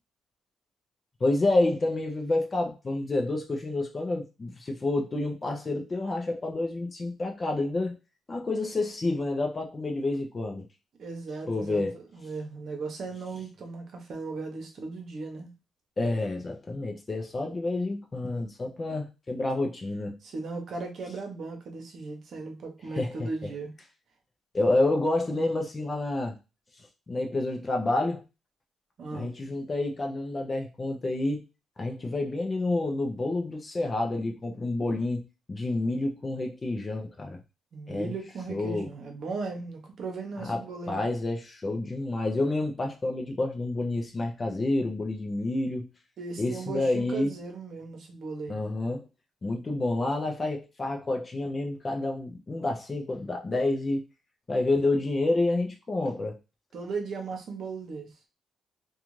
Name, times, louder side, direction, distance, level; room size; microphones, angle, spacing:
voice 1, 1.2-8.0 8.3-10.7 11.5-12.0 16.0-20.2 22.9-23.3 24.5-26.4 27.1-28.2 29.1-31.4 31.8-35.2 35.5-37.4 37.9-38.1 38.5-38.9 40.4-45.9 46.4-47.3 48.5-49.1 49.4-54.0 54.5-56.4, left 2 dB, 30° left, 0.5 m, -29 dB
voice 2, 11.0-15.5 20.2-23.7 29.0-29.3 37.7-41.0 46.2-48.6 56.7-58.1, right 4 dB, 65° right, 0.8 m, -37 dB
2.4 x 2.3 x 3.0 m
cardioid pair, 90°, 0 cm